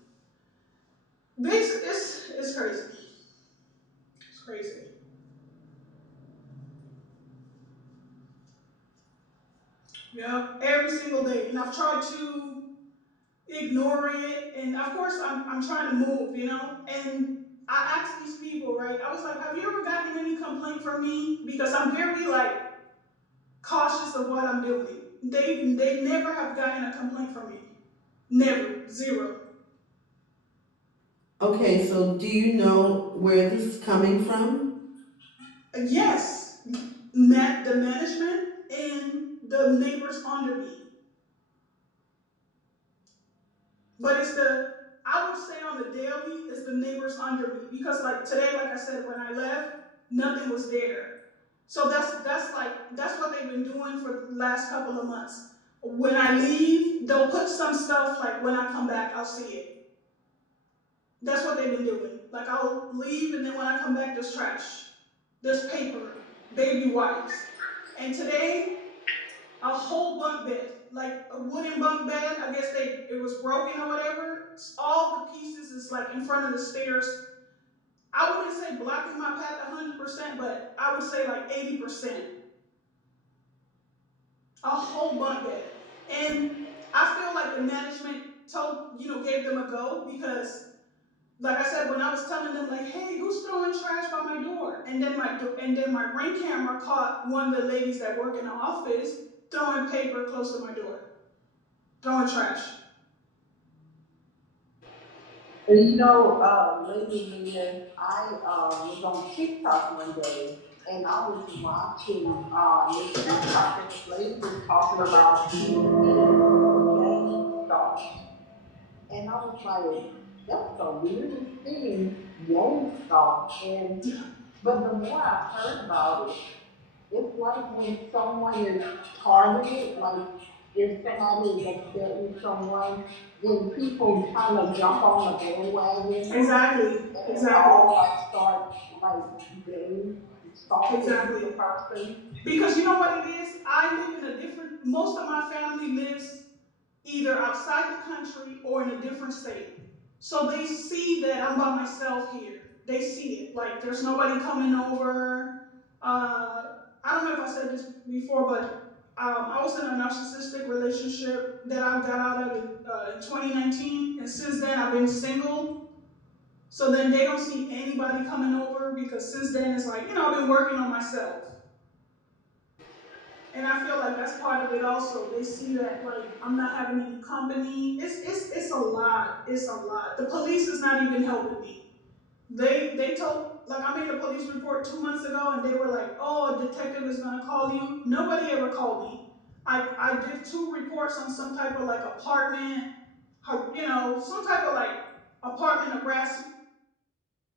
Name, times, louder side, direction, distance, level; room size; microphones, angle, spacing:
voice 1, 1.4-3.1 4.5-4.8 6.1-7.0 10.1-12.5 13.5-17.2 17.7-22.5 23.6-27.6 28.3-29.3 34.2-34.3 35.4-35.5 35.7-36.8 37.1-38.4 38.7-39.2 39.4-40.7 44.0-44.6 45.0-49.6 50.1-51.1 51.7-55.4 55.8-59.6 61.2-64.8 65.4-66.1 66.5-67.4 67.9-68.7 69.6-77.1 78.1-82.2 84.6-85.6 86.1-86.5 86.9-88.2 88.5-90.6 91.4-99.1 99.5-101.0 102.0-102.7 107.1-107.7 108.8-109.5 110.2-110.4 111.5-111.6 112.0-112.2 112.9-114.7 115.0-115.2 115.5-115.6 115.9-116.0 118.0-118.1 119.5-119.6 119.9-120.0 123.5-123.6 124.0-124.2 125.5-126.5 127.8-127.9 128.5-129.3 129.6-129.7 131.6-131.9 132.8-133.2 134.4-134.8 135.4-135.5 136.1-138.0 138.7-138.8 140.9-141.5 141.9-142.1 142.4-146.3 147.0-149.6 150.2-152.5 152.8-155.4 156.0-156.7 157.0-158.6 159.2-165.6 166.7-171.4 173.5-181.8 182.5-183.4 183.7-189.1 189.6-192.8 193.4-194.9 195.4-196.4, equal, 15° left, 0.9 m, -28 dB
voice 2, 31.4-34.6, right 1 dB, 70° right, 1.1 m, -22 dB
voice 3, 67.6-67.9 69.1-69.4 86.0-86.1 104.9-110.5 110.9-113.7 114.1-115.4 116.0-117.4 117.7-117.9 119.1-120.0 120.5-124.0 124.6-126.3 127.1-130.2 130.7-133.0 133.4-136.4 137.3-138.6 138.9-140.1 140.7-141.1 141.6-142.1 173.0-173.6, left 1 dB, 45° left, 0.5 m, -25 dB
sound 1, 115.5-118.2, right 5 dB, 85° right, 0.6 m, -21 dB
2.7 x 2.2 x 2.3 m
head